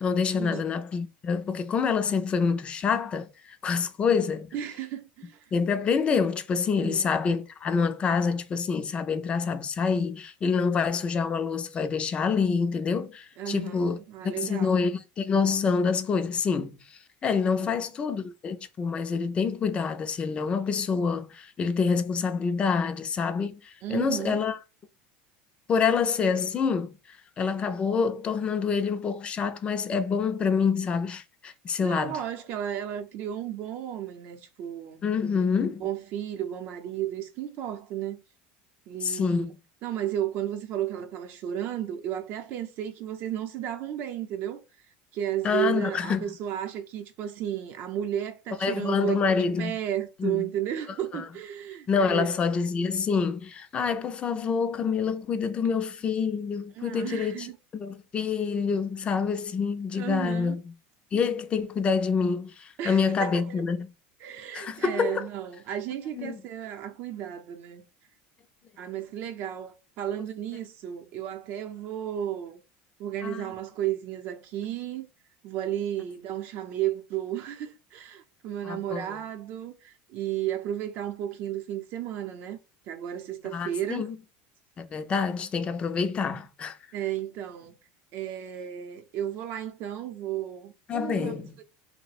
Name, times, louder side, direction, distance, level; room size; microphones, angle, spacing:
voice 1, 0.0-4.5 5.5-14.0 14.4-24.6 25.7-32.2 35.0-35.9 39.0-39.6 45.4-46.2 48.6-49.7 50.2-50.5 51.1-51.3 51.9-57.5 57.7-60.7 61.1-63.9 64.5-65.3 66.1-66.4 73.2-73.5 78.6-79.2 83.5-84.2 84.8-86.8 90.9-91.5, left 5 dB, 25° left, 0.4 m, -27 dB
voice 2, 4.5-5.4 6.8-7.1 13.4-14.8 17.5-17.8 23.8-24.4 31.8-35.0 35.8-38.2 38.9-39.5 39.8-44.6 45.1-49.2 49.6-52.4 56.8-57.6 59.9-60.6 62.8-63.6 64.2-67.8 68.8-72.6 73.0-75.1 75.4-82.6 82.9-84.1 86.9-87.7 88.1-91.6, right 11 dB, 50° right, 0.6 m, -33 dB
2.7 x 2.1 x 4.0 m
supercardioid pair, 135°, 4 cm